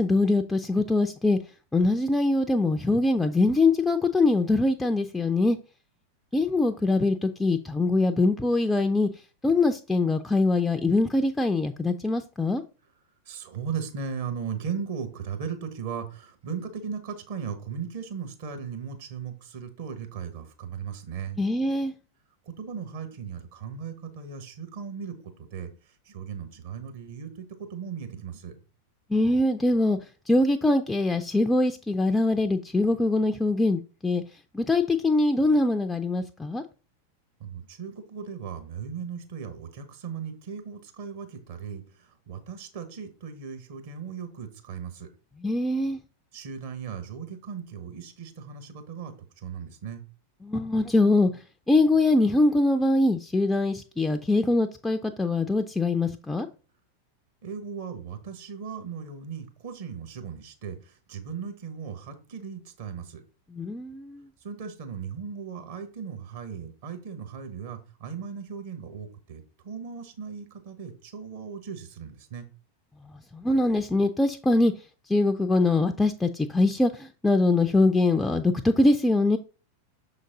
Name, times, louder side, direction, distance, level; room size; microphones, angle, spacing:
voice 1, 0.0-1.4 1.7-5.6 6.3-9.1 9.4-12.6 21.4-21.9 29.1-30.0 30.3-34.2 34.5-36.6 45.4-46.0 50.4-51.3 51.7-56.5 63.5-64.2 73.3-74.7 75.1-79.4, left 2 dB, 10° left, 0.4 m, -23 dB
voice 2, 13.3-21.4 22.5-28.5 37.4-45.1 46.3-50.0 57.4-63.2 64.4-72.5, right 6 dB, 50° right, 1.1 m, -37 dB
6.3 x 3.9 x 3.8 m
figure-of-eight pair, 90°, 0 cm